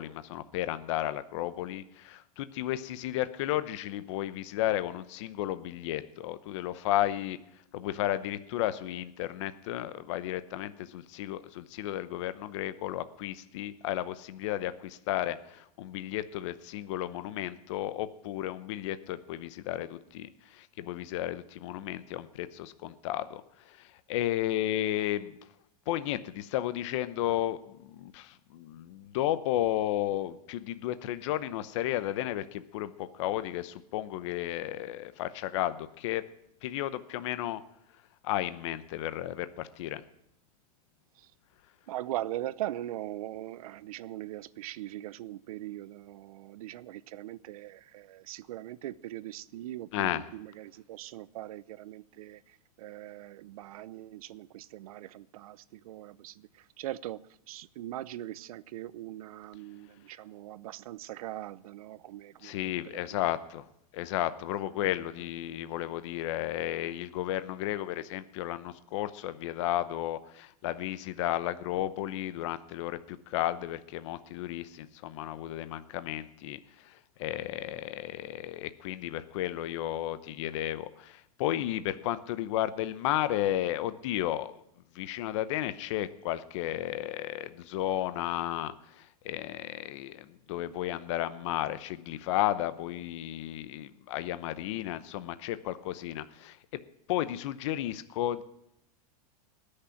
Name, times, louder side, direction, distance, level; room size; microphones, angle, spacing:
voice 1, 0.0-7.4 7.7-25.4 25.9-36.2 36.6-37.6 38.2-40.0 49.9-50.2 62.4-63.6 63.9-84.6 84.9-96.6 97.1-98.4, left 13 dB, 50° left, 0.8 m, -33 dB
voice 2, 41.9-63.2, right 14 dB, 70° right, 0.7 m, -41 dB
19.5 x 6.7 x 9.8 m
supercardioid pair, 165°, 19 cm